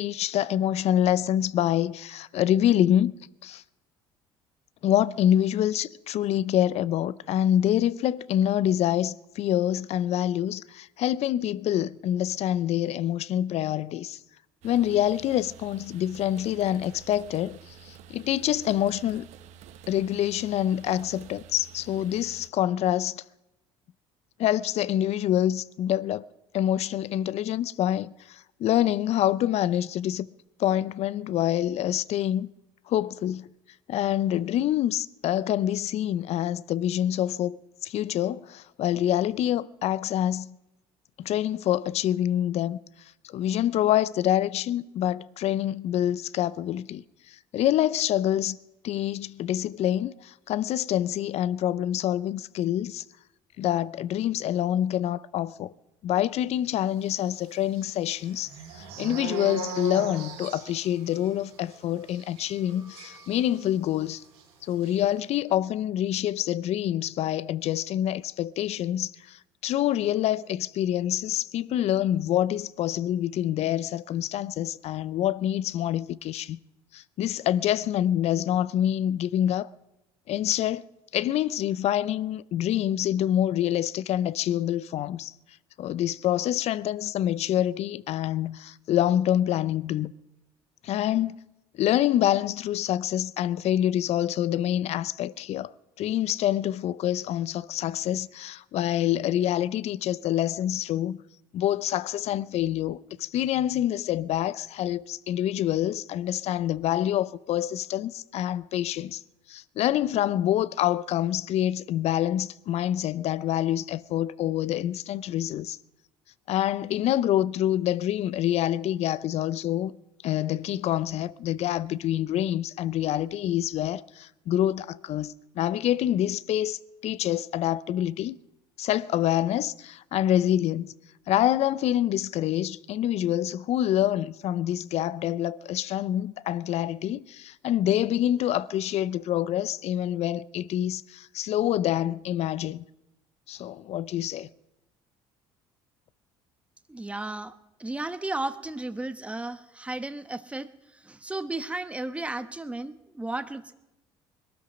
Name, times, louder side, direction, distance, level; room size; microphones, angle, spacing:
voice 1, 0.0-3.1 3.4-3.6 4.8-14.2 14.6-19.3 19.9-23.2 24.4-26.3 26.5-30.3 30.6-32.5 32.9-33.5 33.9-40.6 41.2-42.8 43.2-48.6 48.8-53.0 53.6-55.7 56.0-64.2 64.6-76.6 76.9-79.7 80.3-80.9 81.1-85.3 85.8-90.1 90.8-91.4 91.8-95.7 96.0-101.2 101.5-109.2 109.5-115.8 116.5-119.9 120.2-128.4 128.8-130.9 131.3-142.8 143.5-144.5, left 12 dB, 60° left, 0.6 m, -26 dB
sound 1, 14.6-22.5, right 8 dB, 65° right, 1.0 m, -49 dB
sound 2, 57.2-64.0 64.2-64.4 64.7-65.0, right 4 dB, 90° right, 4.5 m, -39 dB
voice 2, 146.9-147.5 147.8-153.7, right 2 dB, 10° right, 1.1 m, -34 dB
21.5 x 12.5 x 5.2 m
hypercardioid pair, 70°, 13 cm